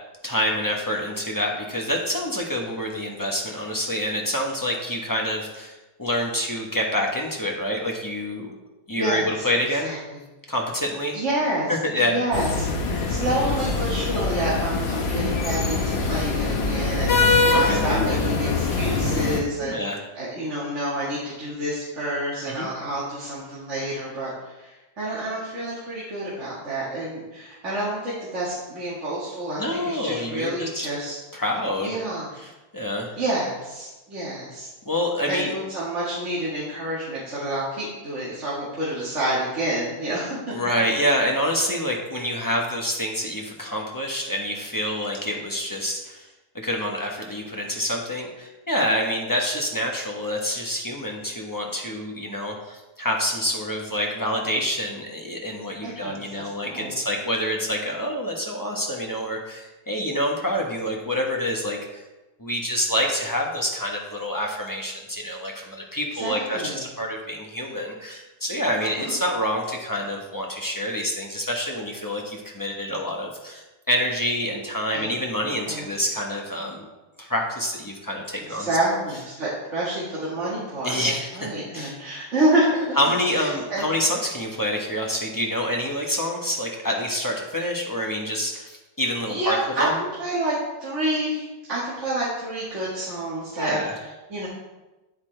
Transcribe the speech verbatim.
time and effort into that because that sounds like a worthy investment, honestly. And it sounds like you kind of learned to get back into it, right? Like you you were able to play it again competently. Yes, Yeah. yes. Slowly but surely, I, I'm, I'm getting back into playing it again, and I Okay. stop making excuses and, Yeah. uh, you know, no, I need to do this first, and hmm I'll I'll do something later. But and, and I'm feeling pretty good about that, and and I don't think that that's being boastful. I think it's No, just you're really just just proud. yeah, Yeah. yes, yes, Well, I and mean, doing some much needed encouragement so that I'll keep doing it, so I won't put it aside again. You know. right. Yeah. And honestly, like when you have those things that you've accomplished and you feel like it was just a good amount of effort that you put into something, yeah, I mean, that's just natural. That's just human to want to, you know, have some sort of like validation i- in what you've done, you Yes, know, that's like right. it's like whether it's like, oh, that's so awesome, you know, or hey, you know, I'm proud of you, like whatever it is, like we just like to have those kind of little affirmations, you know, like from other people, like that's just a Exactly. part of being human. So yeah, I mean, it's Uh-huh. not wrong to kind of want to share these things, especially when you feel like you've committed a lot of energy and time and even money into Mhm. this kind of um, practice that you've kind of taken on. So Exactly, spe especially for the money part, that's yeah. right. How many um how many songs can you play out of curiosity? Do you know any like songs like at least start to finish, or I mean just even little parts Yeah, of I them? can play like three I can play like three good songs that, Yeah. you know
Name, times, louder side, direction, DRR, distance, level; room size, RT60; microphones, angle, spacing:
voice 1, 0.2-8.5 8.9-9.9 10.5-11.2 11.7-12.1 17.5-18.2 19.6-20.0 22.5-22.7 29.6-30.9 31.3-32.0 32.4-33.2 34.8-35.5 40.5-46.3 46.6-62.0 62.4-76.9 77.2-79.0 80.8-82.0 82.9-90.0 93.5-93.9, equal, 15° left, -1 dB, 0.9 m, -27 dB
voice 2, 8.9-9.3 9.8-10.0 11.1-11.7 12.0-12.7 13.1-17.2 17.5-24.3 24.6-31.2 31.8-32.3 33.2-34.7 35.3-40.4 55.8-56.9 66.1-66.8 68.8-69.1 74.9-75.1 75.7-75.8 78.5-83.0 83.4-83.9 89.3-89.9 90.2-91.4 91.7-93.8 94.3-94.5, right 1 dB, 45° right, -9 dB, 2.0 m, -28 dB
sound 1, 12.3-19.4, left 3 dB, 50° left, 0.9 m, -23 dB
8.3 x 8.2 x 3.3 m, 1.1 s
omnidirectional pair, 1.7 m